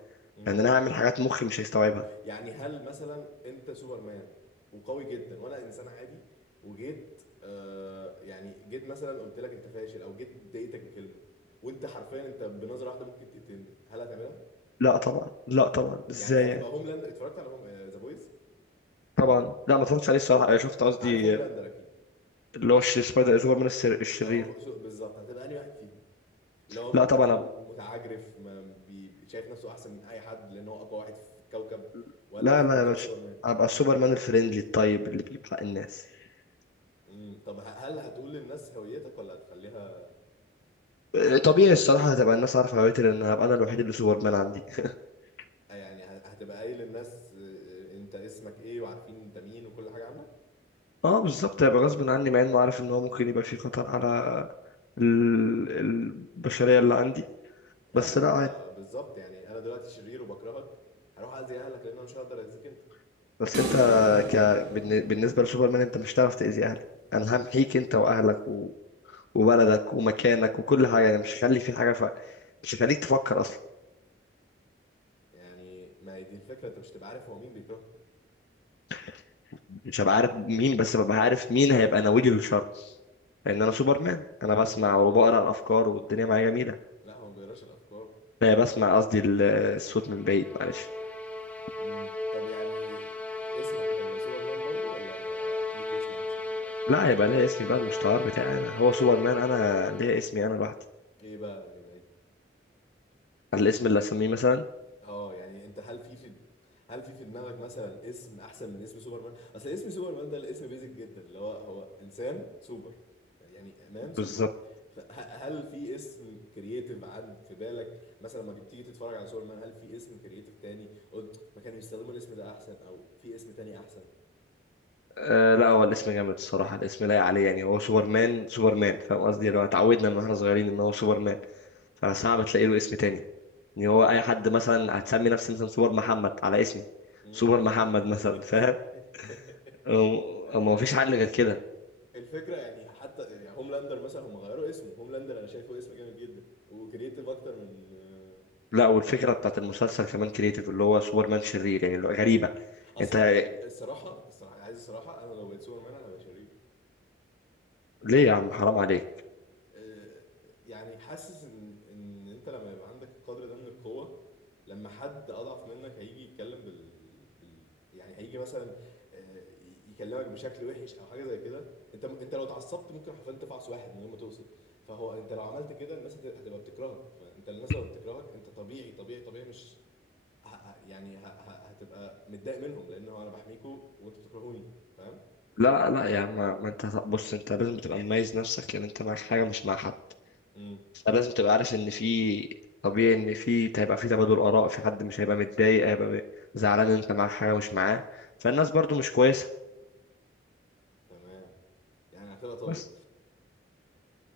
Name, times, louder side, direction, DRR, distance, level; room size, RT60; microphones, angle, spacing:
voice 1, 0.5-2.0 14.8-15.2 15.5-16.6 19.2-21.4 22.5-24.4 26.9-27.5 32.4-33.1 33.4-35.2 35.6-36.0 41.1-44.9 51.0-54.5 55.0-57.2 57.9-58.5 63.4-66.7 67.1-68.7 69.1-72.1 72.6-73.6 78.9-79.2 79.7-82.9 83.5-86.7 88.4-90.9 96.9-100.7 103.5-104.6 114.2-114.5 125.2-131.4 132.0-133.2 133.8-136.8 137.3-138.8 139.2-139.3 139.9-141.6 148.7-152.5 153.1-153.4 158.0-159.0 185.6-189.9 191.1-192.5 192.8-196.2 196.5-199.5 202.7-202.8, left 4 dB, 70° left, 8 dB, 0.5 m, -24 dB
voice 2, 2.2-4.3 4.7-6.2 6.6-7.0 7.4-11.2 11.6-14.4 16.2-18.3 20.8-21.9 24.2-26.0 26.7-31.2 31.5-31.9 32.3-33.4 37.0-40.2 45.7-50.3 57.9-60.7 61.2-62.8 75.3-77.9 84.7-84.8 87.0-88.1 91.4-91.5 91.8-96.5 101.2-102.0 105.0-106.4 106.9-113.0 113.4-114.4 115.0-124.1 137.2-137.5 137.8-137.9 138.2-139.0 139.3-140.1 140.4-140.9 142.1-148.5 152.9-153.2 153.6-156.5 159.7-164.1 164.7-174.5 174.9-179.8 180.4-184.7 185.0-185.2 190.5-190.8 201.1-201.5 202.1-203.0, left 1 dB, 35° left, 4 dB, 1.8 m, -42 dB
sound 1, 63.5-65.9, right 1 dB, 80° right, 3.3 m, -35 dB
sound 2, 89.8-100.3, left 2 dB, 10° left, 0.5 m, -34 dB
26.5 x 10.5 x 2.6 m, 1.0 s
head